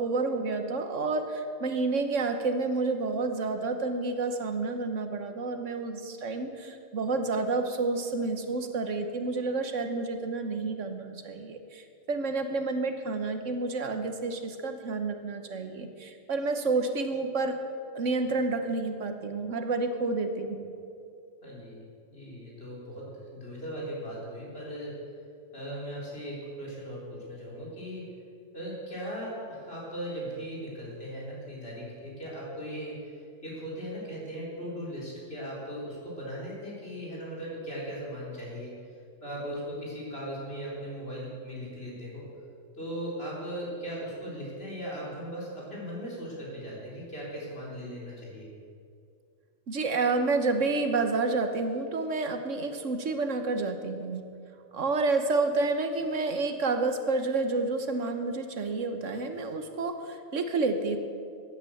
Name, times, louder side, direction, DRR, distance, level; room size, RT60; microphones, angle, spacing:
voice 1, 0.0-17.6 17.9-20.6 49.7-54.2 54.7-61.0, right 3 dB, 70° right, 7 dB, 1.4 m, -29 dB
voice 2, 21.4-21.8 22.1-25.0 25.5-28.1 28.5-33.1 33.4-38.8 39.2-42.3 42.7-48.5, equal, 50° left, -5 dB, 4.3 m, -38 dB
14.0 x 9.6 x 7.8 m, 2.4 s
omnidirectional pair, 1.4 m